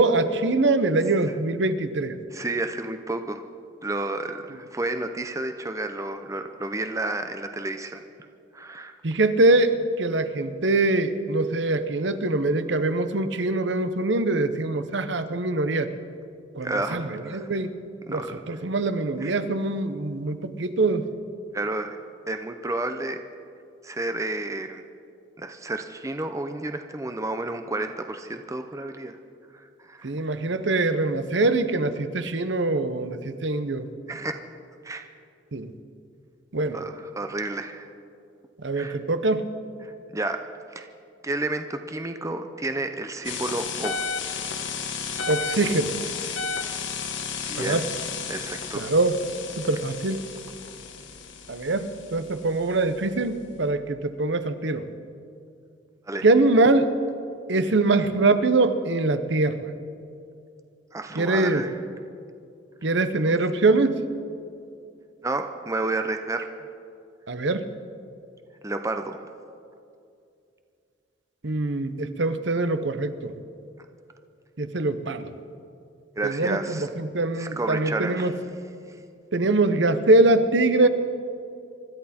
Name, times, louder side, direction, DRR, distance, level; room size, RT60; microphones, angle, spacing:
voice 1, 0.0-2.2 9.0-15.9 16.5-17.7 18.1-21.0 30.0-33.9 35.5-35.7 36.5-36.8 38.6-39.5 45.3-46.0 47.6-47.8 48.7-49.2 49.6-50.2 51.5-54.9 56.2-56.9 57.5-59.7 61.1-61.6 62.8-64.0 67.3-67.6 71.4-73.3 74.6-75.4 76.2-78.3 79.3-80.9, right 2 dB, 65° right, 11 dB, 0.9 m, -23 dB
voice 2, 2.3-3.4 3.8-8.0 8.5-8.9 16.6-17.5 18.1-18.6 19.2-19.4 21.5-22.0 22.3-23.2 23.8-24.8 25.4-29.2 29.5-30.1 34.1-34.3 34.8-35.1 36.7-37.9 38.7-39.0 39.8-40.4 40.7-40.9 41.2-44.0 44.3-44.7 47.5-47.9 48.3-48.8 56.1-56.3 60.9-61.8 65.2-66.5 68.6-69.2 76.2-76.9 77.4-78.3 78.9-79.0, right 2 dB, 15° right, 7 dB, 0.6 m, -31 dB
sound 1, 43.2-53.7, left 5 dB, 75° left, 1.4 m, -33 dB
25.5 x 13.0 x 4.3 m, 2.5 s
head